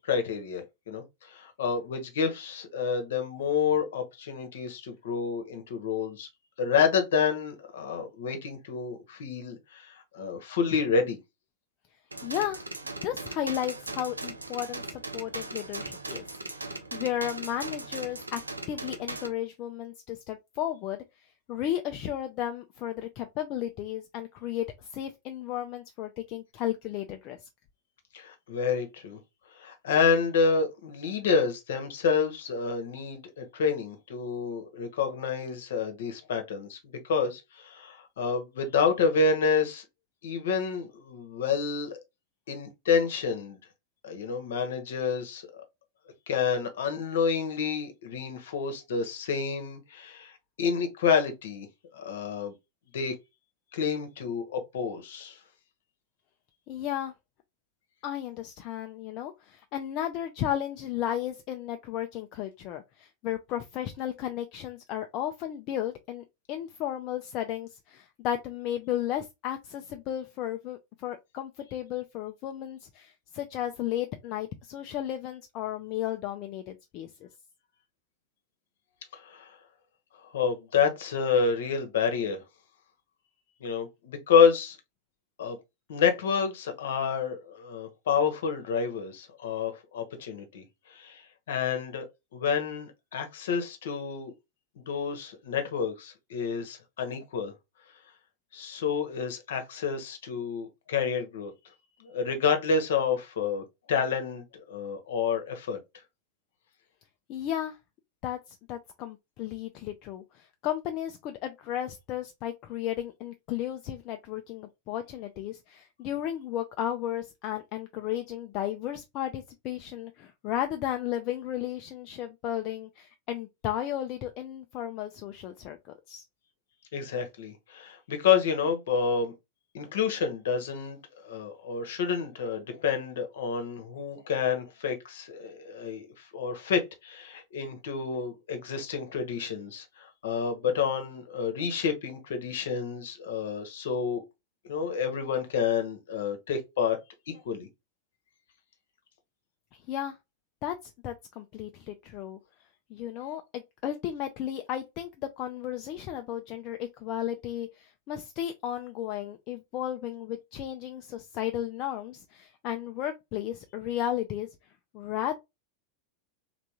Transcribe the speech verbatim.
criteria, you know, uh, which gives uh, them more opportunities to grow into roles rather than uh, waiting to feel uh, fully ready. Yeah, this highlights how important supportive leadership is, where managers actively encourage women to step forward, reassure them for their capabilities, and create safe environments for taking calculated risk. Very true. And uh, leaders themselves uh, need uh, training to recognize uh, these patterns because uh, without awareness, even well intentioned, uh, you know, managers can unknowingly reinforce the same inequality uh, they claim to oppose. Yeah, I understand, you know. Another challenge lies in networking culture, where professional connections are often built in informal settings that may be less accessible for wo- for comfortable for women, such as late night social events or male dominated spaces. Oh, that's a real barrier, you know, because uh, networks are uh, powerful drivers of opportunity. And when access to those networks is unequal, so is access to career growth, regardless of uh, talent uh, or effort. Yeah, that's that's completely true. Companies could address this by creating inclusive networking opportunities during work hours and encouraging diverse participation rather than living relationship building entirely to informal social circles. Exactly. Because, you know, um, inclusion doesn't uh, or shouldn't uh, depend on who can fix uh, or fit into existing traditions, uh, but on uh, reshaping traditions uh, so you know everyone can uh, take part equally. Yeah, that's that's completely true. You know, ec- ultimately, I think the conversation about gender equality must stay ongoing, evolving with changing societal norms and workplace realities rather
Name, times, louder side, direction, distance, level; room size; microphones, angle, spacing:
voice 1, 0.1-6.3 6.6-11.2 28.1-29.2 29.6-39.8 40.2-42.0 42.5-43.6 44.0-45.5 46.3-51.7 51.9-52.5 52.9-53.1 53.7-55.4 79.1-79.5 80.3-82.4 83.6-84.8 85.4-85.6 85.9-90.6 90.9-91.2 91.5-92.1 92.3-94.3 94.9-97.5 98.5-101.5 102.0-105.8 126.9-129.3 129.7-131.0 131.2-144.2 144.7-147.0 147.3-147.7, left 6 dB, 60° left, 0.9 m, -29 dB
sound 1, 12.1-19.3, right 2 dB, 80° right, 0.4 m, -38 dB
voice 2, 12.2-12.7 13.0-16.2 16.5-18.4 18.7-27.5 56.7-57.1 58.0-77.3 107.3-107.8 108.2-125.8 126.1-126.2 149.7-150.2 150.6-152.4 152.9-164.5 164.9-165.3, left 11 dB, 40° left, 0.4 m, -34 dB
3.4 x 2.4 x 2.8 m
figure-of-eight pair, 90°, 0 cm